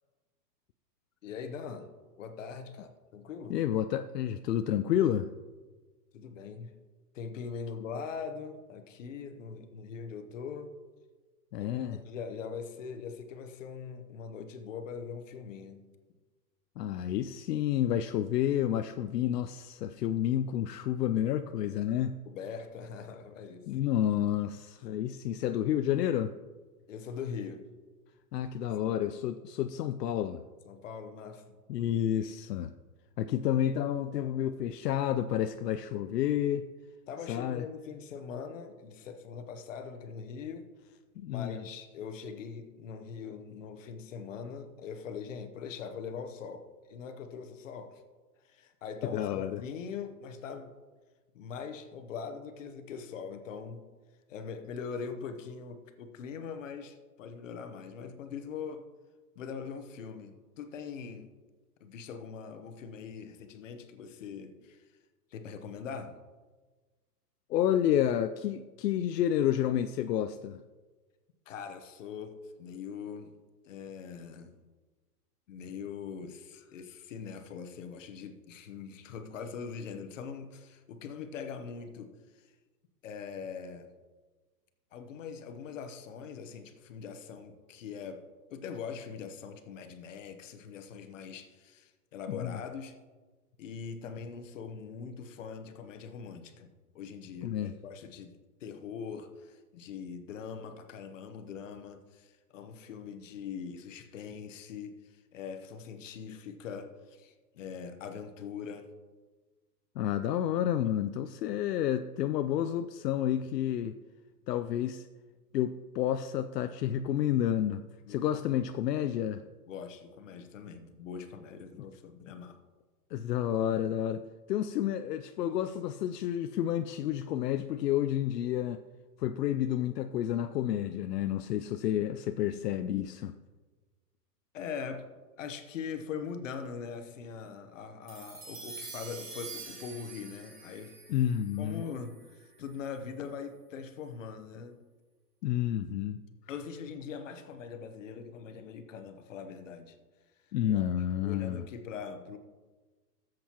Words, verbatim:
E aí, Dan, boa tarde, cara. E aí, Tranquilo? boa tarde, tudo tranquilo? Tudo bem. Tempinho meio nublado aqui no, no Rio onde eu tô. É. Já, já vai ser, já sei que vai ser um- uma noite boa para ver um filminho. Aí sim, vai chover, uma chuvinha, nossa, filminho com chuva, a melhor coisa, né? Coberta, é isso. Nossa, aí sim, você é do Rio de Janeiro? Eu sou do Rio, Ah, que da hora, eu sou, sou de São Paulo. São Paulo, massa. Isso. Aqui também tá um tempo meio fechado, parece que vai chover, Tava sabe? chovendo no fim de semana, de se- semana passada aqui no Rio, Hum. mas eu cheguei no Rio no fim de semana, aí eu falei, gente, vou deixar, vou levar o sol. E não é que eu trouxe o sol. Aí Que tá um da hora. solzinho, mas tá mais nublado do que, do que sol. Então, é, me- melhorei um pouquinho o, o clima, mas pode melhorar mais. Mas enquanto isso, vou, vou dar pra ver um filme. Tu tem visto alguma, algum filme aí recentemente que você tem para recomendar? Olha, que, que gênero geralmente você gosta? Cara, eu sou meio, é, meio c- cinéfilo, assim. Eu gosto de todo- quase todos os gêneros. Só não, o que não me pega muito é algumas, algumas ações, assim, tipo filme de ação que é. Eu até gosto de filme de ação, tipo Mad Max, filme de ações mais Hum. elaborados. E também não sou muito fã de comédia romântica hoje em dia. Como Mas é? gosto de terror, de drama pra caramba, amo drama, amo filme de suspense, é, ficção científica, é, aventura. Ah, da hora, mano. Então você tem uma boa opção aí que talvez eu possa estar te recomendando. Você gosta também de comédia? Gosto de comédia também. Boas comédias, eu sou, me amarro. Da hora, da hora. Tem um filme, é, tipo, eu gosto bastante de filme antigo de comédia, porque hoje em dia foi proibido muita coisa na comédia, né? Não sei se você, você percebe isso. É, acho que foi mudando, né, assim, a, a, a- o, o que faz o, po- o povo rir, né? Aí, Uhum, como tudo na vida vai transformando, né? uhum. Eu assisto hoje em dia mais comédia brasileira do que comédia americana, pra falar a verdade. Eu acho. Olhando Não. aqui para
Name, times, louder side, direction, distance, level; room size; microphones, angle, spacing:
voice 1, 1.2-1.9 2.2-3.6 6.1-6.7 7.1-10.7 11.6-15.8 22.3-23.7 26.9-27.7 28.6-29.0 30.6-31.6 37.1-40.7 41.3-48.0 48.4-50.7 51.3-53.9 54.3-58.9 59.4-61.3 61.8-64.8 65.3-66.2 71.5-73.3 73.6-74.5 75.5-82.5 83.0-83.9 84.9-93.0 93.6-96.7 96.9-98.3 98.6-108.9 118.0-118.7 119.7-122.6 134.5-135.1 135.4-141.0 141.6-144.8 146.5-150.0 150.7-150.9 151.2-152.4, left 6 dB, 50° left, 1.0 m, -42 dB
voice 2, 3.5-5.3 11.5-12.0 16.8-22.2 23.7-26.4 28.3-30.4 31.7-32.7 33.2-36.7 37.3-37.6 41.2-41.6 49.1-49.6 67.5-70.6 92.3-92.6 97.4-97.7 110.0-113.9 114.5-115.1 115.5-117.8 118.1-119.4 123.1-128.8 129.2-133.4 141.1-141.8 145.4-146.2 150.5-151.6, left 11 dB, 75° left, 0.6 m, -30 dB
sound 1, 138.1-142.6, right 4 dB, 20° right, 2.1 m, -46 dB
15.0 x 7.7 x 2.9 m
hypercardioid pair, 175°, 49 cm